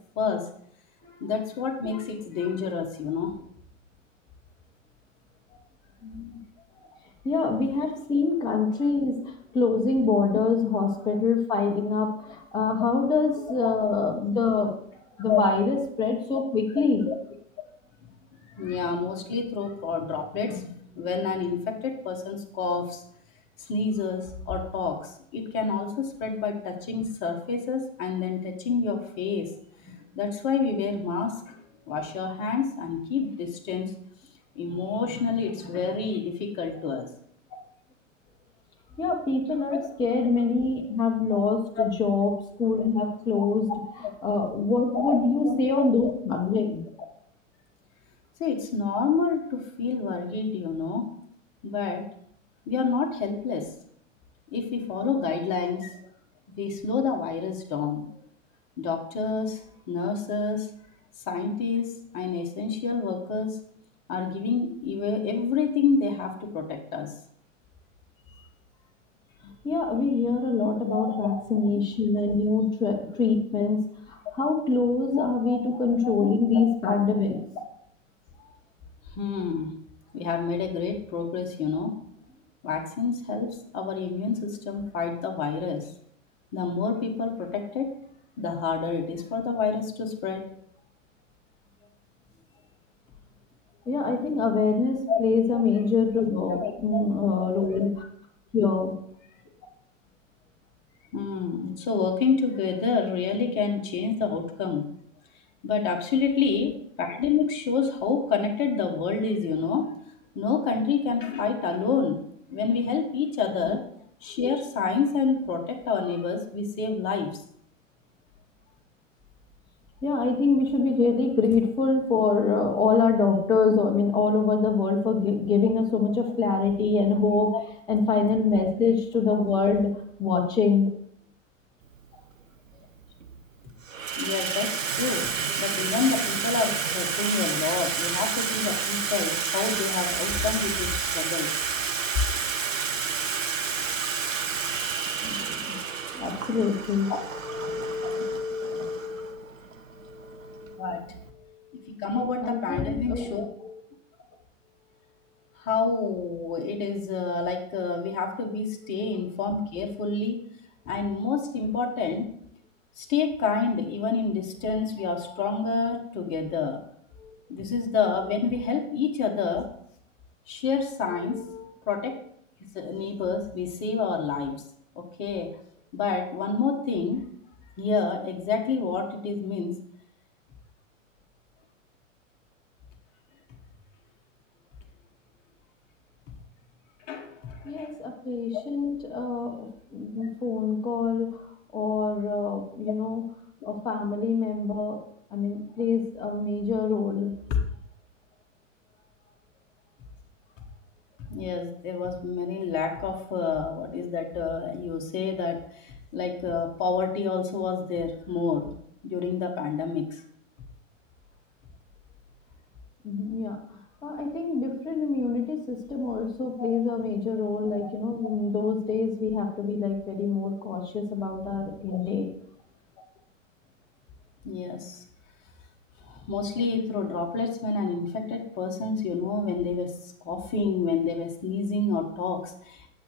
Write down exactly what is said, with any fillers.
first. That's what makes it dangerous, you know. Yeah, we have seen countries closing borders, hospital filing up. Uh, how does uh, the the virus spread so quickly? Yeah, mostly through pro- droplets. When an infected person coughs, sneezes, or talks, it can also spread by touching surfaces and then touching your face. That's why we wear masks, wash your hands, and keep distance. Emotionally, it's very difficult to us. Yeah, people are scared. Many have lost jobs. Schools have closed. Uh, what would you say on those struggling? See, it's normal to feel worried, you know, but we are not helpless. If we follow guidelines, we slow the virus down. Doctors, nurses, scientists, and essential workers are giving ev- everything they have to protect us. Yeah, we hear a lot about vaccination and new tre- treatments. How close are we to controlling these pandemics? Hmm, we have made a great progress, you know. Vaccines helps our immune system fight the virus. The more people protected, the harder it is for the virus to spread. Yeah, I think awareness plays a major uh, mm, uh, role here. Hmm. So working together really can change the outcome. But absolutely, pandemic shows how connected the world is, you know. No country can fight alone. When we help each other, share science and protect our neighbors, we save lives. Yeah, I think we should be really grateful for uh, all our doctors, I mean, all over the world for gi- giving us so much of clarity and hope and final message to the world watching. Yes, that's true. But even the people are hoping a lot. We have to see the people, how they have outcome with this struggle. Absolutely. But if we come about the I think, pandemic uh, show, how it is uh, like uh, we have to be stay informed carefully, and most important, stay kind even in distance. We are stronger together. This is the when we help each other, share science, protect his neighbors, we save our lives. Okay, but one more thing here, exactly what it is means. yes, a patient uh, phone call or, uh, you know, a family member, I mean, plays a major role. Yes, there was many lack of uh, what is that uh, you say that like uh, poverty also was there more during the pandemics. Mhm, yeah, uh, I think different immunity system also plays a major role. Like, you know, in those days we have to be like very more cautious about our intake. Yes, mostly through droplets when an infected persons, you know, when they were coughing, when they were sneezing or talks,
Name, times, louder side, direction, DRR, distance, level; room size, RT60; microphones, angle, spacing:
voice 1, 1.2-3.3 13.6-13.7 15.3-15.4 17.1-17.2 18.5-23.0 23.7-29.5 29.8-31.6 31.9-33.9 34.5-37.1 39.7-39.8 41.3-41.4 41.8-41.9 44.0-44.1 44.9-45.2 45.4-45.8 48.4-51.1 51.6-52.0 52.7-53.7 54.5-56.0 56.6-58.1 58.8-59.6 59.9-60.7 61.3-61.9 62.1-63.6 64.1-67.1 70.6-71.4 75.1-75.7 76.0-77.0 79.2-79.7 80.1-81.9 82.6-85.9 86.5-87.9 88.4-90.5 95.1-95.2 95.5-95.6 96.5-97.0 97.4-97.5 97.8-97.9 98.6-98.7 101.1-104.8 105.6-106.7 107.0-109.9 110.3-112.2 112.5-113.8 114.2-117.3 127.3-127.6 134.2-135.3 135.6-141.5 147.1-147.2 150.8-151.0 151.9-153.5 155.6-160.4 160.9-162.2 163.0-166.8 167.5-169.7 170.5-171.4 171.9-172.2 172.7-174.6 175.0-175.5 175.9-177.2 177.8-179.7 187.1-187.9 193.6-193.7 197.5-197.6 201.3-205.6 205.8-208.7 209.0-210.2 216.6-216.8 221.9-222.0 224.4-225.0 226.1-229.9 230.2-233.0, left 5 dB, 25° left, 2 dB, 1.2 m, -28 dB
voice 2, 6.0-6.4 7.2-14.7 15.2-17.0 39.0-42.3 42.6-43.7 44.2-46.8 69.6-73.8 74.3-77.4 93.9-97.9 98.5-98.9 120.0-127.5 127.9-129.9 130.2-130.9 145.2-145.8 146.1-147.2 147.5-149.5 150.0-151.0 151.4-153.3 153.6-153.8 167.2-167.3 171.3-171.7 187.6-191.3 191.7-193.2 193.6-195.0 195.3-197.3 213.0-213.6 214.0-222.3, left 4 dB, 10° left, 1 dB, 0.9 m, -25 dB
Water tap faucet / Sink (filling or washing), 131.9-132.0 133.0-133.4 133.7-151.3, right 6 dB, 80° right, 0.7 m, -30 dB
8.3 x 7.6 x 3.1 m, 0.65 s
figure-of-eight pair, 110°, 39 cm